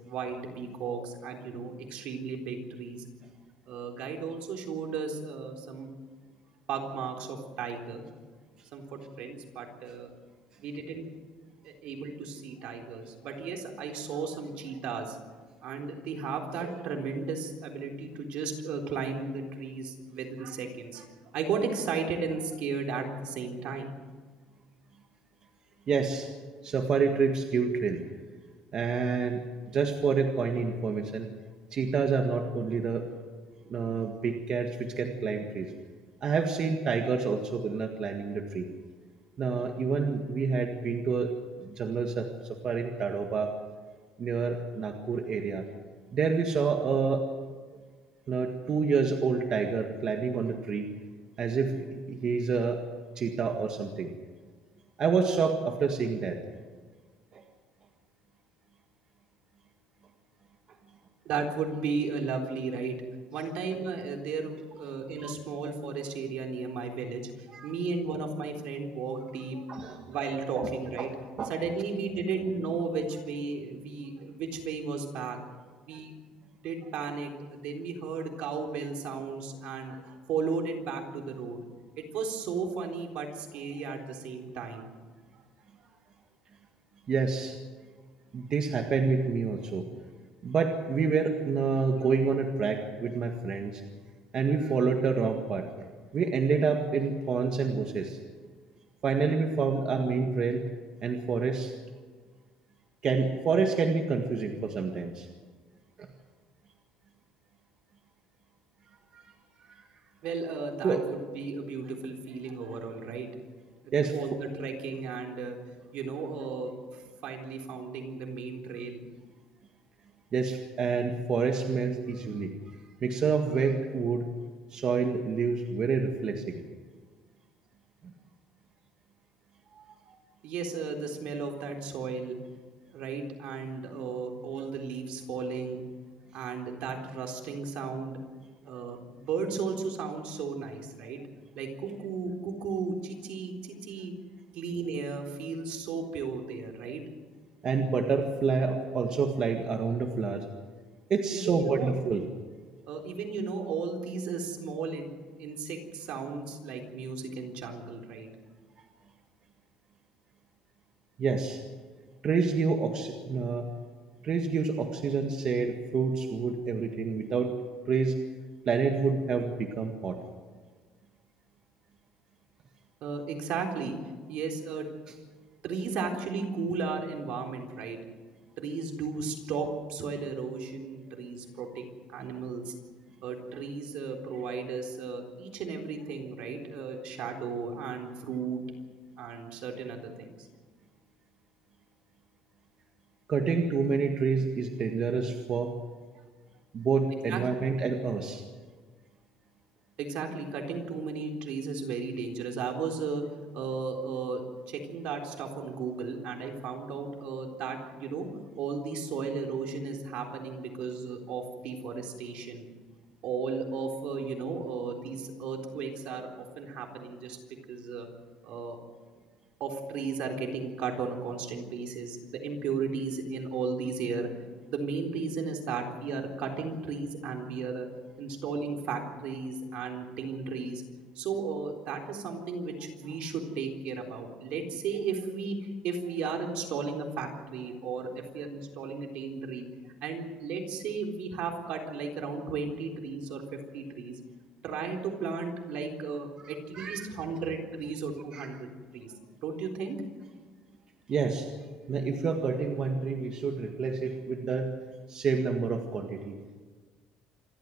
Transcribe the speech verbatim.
white peacocks, and you know extremely big trees. Uh, guide also showed us uh, some pug marks of tiger, some footprints, but uh, we didn't uh, able to see tigers. But yes, I saw some cheetahs, and they have that tremendous ability to just uh, climb the trees within seconds. I got excited and scared at the same time. Yes, safari trips give thrill. And just for a coin information, cheetahs are not only the uh, big cats which can climb trees. I have seen tigers also uh, climbing the tree. Now, even we had been to a jungle sa- safari in Tadoba near Nagpur area. There we saw a, a two years old tiger climbing on a tree as if he is a cheetah or something. I was shocked after seeing that. That would be uh, lovely, right? One time, uh, there uh, in a small forest area near my village, me and one of my friend walked deep while talking. Right, suddenly we didn't know which way we which way was back. We did panic. Then we heard cowbell sounds and followed it back to the road. It was so funny but scary at the same time. Yes, this happened with me also. But we were uh, going on a track with my friends and we followed the wrong path. We ended up in thorns and bushes. Finally, we found our main trail and forest can forest can be confusing for sometimes. Well, uh, that would be a beautiful feeling overall, right? Yes, All the f- trekking and uh, you know, uh, finally founding the main trail. yes, and forest smells is unique. Mixture of wet wood, soil, leaves, very refreshing. Yes, uh, the smell of that soil, right, and uh, all the leaves falling, and that rusting sound. Uh, birds also sound so nice, right? Like cuckoo, cuckoo, chichi, chichi. Clean air feels so pure there, right? And butterfly also flying around the flowers. It's Even so you know, wonderful. uh, even you know, all these uh, small in- insect sounds like music in jungle, right? Yes, trees give oxy- uh, trees gives oxygen, shade, fruits, wood, everything. Without trees, planet would have become hot. Uh, exactly. Yes, uh, trees actually cool our environment, right? Trees do stop soil erosion, trees protect animals, uh, trees uh, provide us uh, each and everything, right? Uh, shadow and fruit and certain other things. Cutting too many trees is dangerous for both Exactly. environment and us. Exactly, cutting too many trees is very dangerous. I was uh, uh, uh, checking that stuff on Google, and I found out uh, that you know all the soil erosion is happening because uh, of deforestation. All of uh, you know uh, these earthquakes are often happening just because uh, uh, of trees are getting cut on a constant basis. The impurities in all these air, the main reason is that we are cutting trees and we are uh, installing factories and tin trees. So uh, that is something which we should take care about. Let's say if we if we are installing a factory or if we are installing a tin tree, and let's say we have cut like around twenty trees or fifty trees, try to plant like uh, at least one hundred trees or two hundred trees, don't you think? Yes, now if you are cutting one tree, we should replace it with the same number of quantity.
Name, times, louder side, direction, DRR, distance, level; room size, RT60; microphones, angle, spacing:
voice 1, 0.1-3.0 3.7-5.9 6.7-8.0 8.7-10.1 10.6-11.1 11.6-15.2 15.6-23.9 61.3-63.0 63.3-71.1 71.4-75.4 75.9-76.1 76.5-81.6 82.0-84.9 110.2-113.3 113.8-115.6 115.9-119.0 130.4-132.4 132.9-135.8 136.3-138.2 138.6-141.2 141.6-144.1 144.5-147.0 151.3-151.9 152.9-155.1 155.4-158.3 173.0-174.0 174.3-174.9 175.6-178.0 178.6-182.7 183.2-188.6 189.2-190.3 196.2-196.3 197.3-197.6 200.0-203.2 203.5-204.4 204.7-208.3 208.6-212.7 213.2-217.4 217.7-218.1 218.4-218.8 219.6-224.3 224.6-227.9 228.2-230.8 231.2-239.7 240.0-244.2 244.6-248.7 248.9-250.0, right 5 dB, 70° right, 2 dB, 3.9 m, -35 dB
voice 2, 25.9-26.3 26.6-28.0 28.7-31.3 31.7-33.1 33.7-35.7 36.2-38.7 39.4-41.3 41.6-42.3 42.6-43.5 44.2-45.6 46.1-47.3 48.3-50.8 51.4-52.8 53.2-54.1 55.0-56.4 57.3-57.4 65.2-65.3 67.5-67.7 69.7-70.1 70.6-70.7 71.0-71.1 71.4-71.5 87.1-87.6 88.3-89.9 90.4-93.8 94.3-95.7 96.1-98.2 99.0-100.7 101.0-101.7 103.0-105.3 106.0-106.1 109.1-109.3 109.6-109.8 110.8-111.0 113.9-114.1 120.3-124.3 124.7-126.6 128.0-128.1 129.7-130.2 147.6-150.5 151.1-152.3 161.2-161.6 162.2-163.7 164.2-167.5 167.9-168.2 168.7-170.2 193.3-195.7 196.7-198.4 246.4-247.1 248.3-248.5 251.1-251.5 251.9-254.7 255.1-256.4, right 5 dB, 40° right, 3 dB, 1.8 m, -28 dB
27.5 x 13.0 x 7.7 m, 1.5 s
cardioid pair, 135°, 2 cm